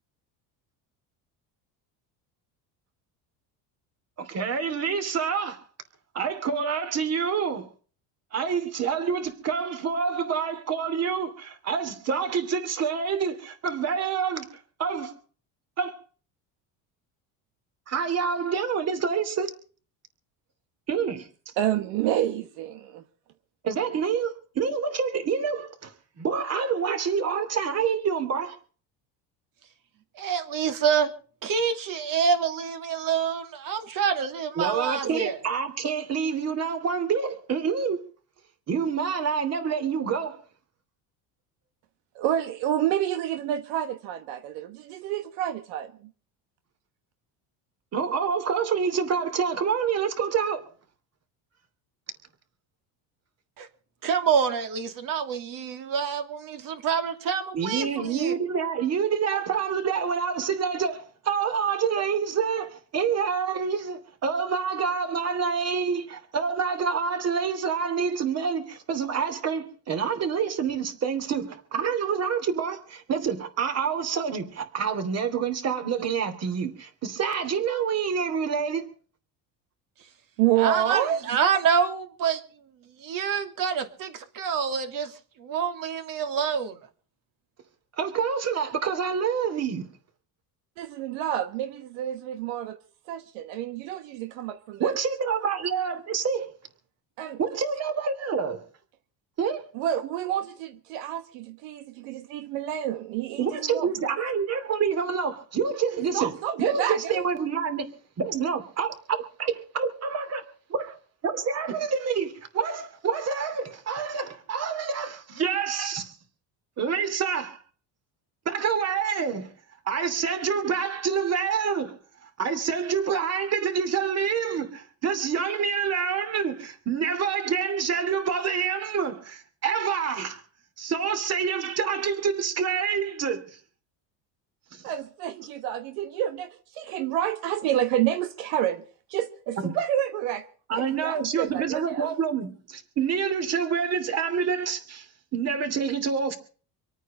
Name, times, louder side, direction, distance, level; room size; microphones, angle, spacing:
voice 1, 4.2-5.6 6.1-7.7 8.3-15.1 15.8-16.0 17.9-19.5 20.9-21.3 23.6-28.6 34.5-38.0 38.7-40.4 47.9-50.6 57.5-78.9 88.0-89.9 94.8-96.6 97.4-98.6 99.4-99.7 103.4-106.3 106.6-107.9 108.2-110.4 110.7-111.0 111.2-116.1 116.8-117.6 118.4-119.5 119.9-121.9 122.2-130.4 130.8-133.6 134.7-134.8 139.6-139.7 140.7-146.4, right 6 dB, 40° right, 2.8 m, -27 dB
voice 2, 21.6-23.0 42.1-45.9 80.4-81.4 90.8-92.8 93.1-94.9 97.2-97.4 99.7-103.9 106.1-107.2 134.8-138.8 139.1-140.4 140.7-142.1, right 11 dB, 85° right, 1.3 m, -28 dB
voice 3, 30.2-31.1 31.4-35.4 53.6-53.7 54.0-58.3 80.6-82.4 83.0-85.1 85.4-86.8, right 6 dB, 55° right, 2.8 m, -27 dB
26.0 x 9.2 x 5.2 m
cardioid pair, 140°, 41 cm